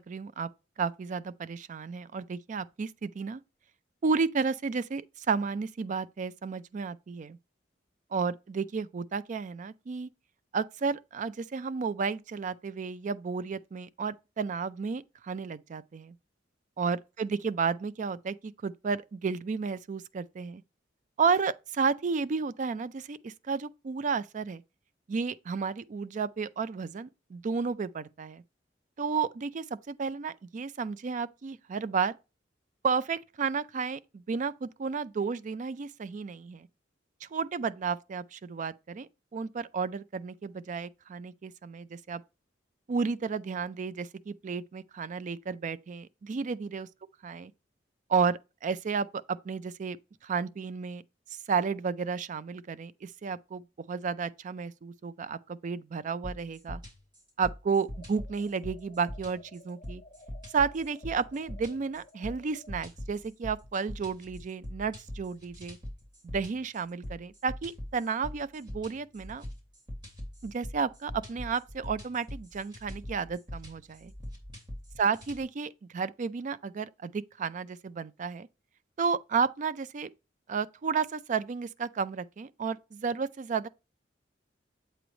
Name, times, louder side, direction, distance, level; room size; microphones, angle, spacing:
voice 1, 0.1-0.5 0.8-3.4 4.0-7.4 8.1-10.1 10.5-16.1 16.8-20.6 21.2-24.6 25.1-28.4 29.0-32.2 32.8-36.7 37.2-42.2 42.9-46.9 47.2-47.5 48.1-50.0 50.2-51.0 51.3-56.8 57.4-60.0 60.5-65.8 66.2-69.4 70.4-74.1 75.0-78.5 79.0-80.1 80.5-83.7, right 5 dB, 40° right, 0.4 m, -32 dB
sound 1, 56.2-75.4, left 1 dB, 25° right, 2.8 m, -43 dB
sound 2, 57.9-62.8, left 1 dB, 50° left, 1.2 m, -55 dB
7.8 x 3.1 x 5.1 m
head